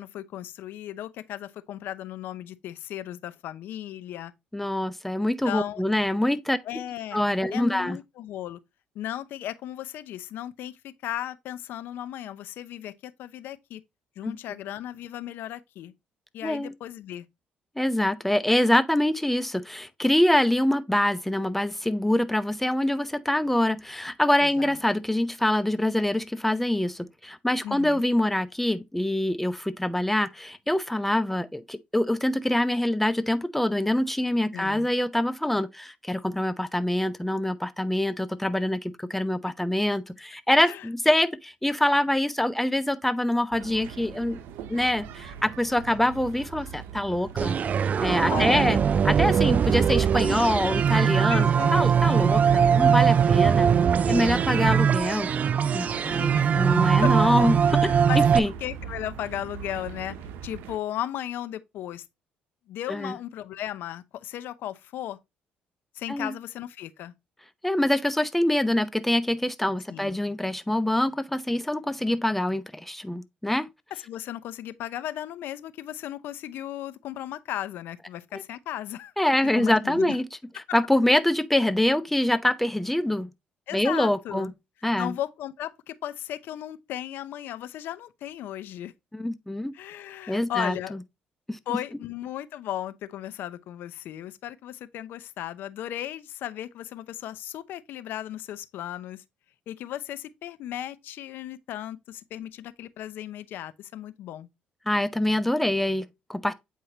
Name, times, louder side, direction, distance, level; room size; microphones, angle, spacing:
voice 1, 0.0-4.3 5.4-5.8 6.6-7.2 7.5-8.6 8.9-13.8 14.2-15.9 16.3-17.3 24.4-24.8 27.6-28.0 34.5-34.9 40.6-40.9 48.3-48.7 51.3-51.7 56.3-56.6 57.0-57.1 57.8-60.1 60.4-62.0 62.7-65.2 65.9-67.1 69.9-70.2 73.9-79.1 79.5-80.2 80.5-80.6 83.7-84.5 85.0-88.9 89.7-91.0 91.7-99.2 99.7-104.5, left 12 dB, 80° left, 0.7 m, -36 dB
voice 2, 4.5-6.6 7.1-8.0 14.2-14.3 16.4-16.7 17.8-44.4 44.7-47.6 48.0-48.8 49.0-53.7 54.1-55.3 55.7-57.9 58.2-58.5 62.9-63.2 66.1-66.3 67.6-73.7 78.3-78.4 79.2-80.3 80.7-83.3 83.7-84.5 84.8-85.1 89.1-89.7 90.3-90.8 91.5-91.6 104.9-106.5, left 1 dB, 5° left, 0.7 m, -25 dB
sound 1, 43.5-60.8, right 7 dB, 85° right, 0.8 m, -41 dB
sound 2, 47.4-58.4, right 7 dB, 45° right, 0.4 m, -21 dB
8.1 x 4.6 x 2.8 m
cardioid pair, 85°, 3 cm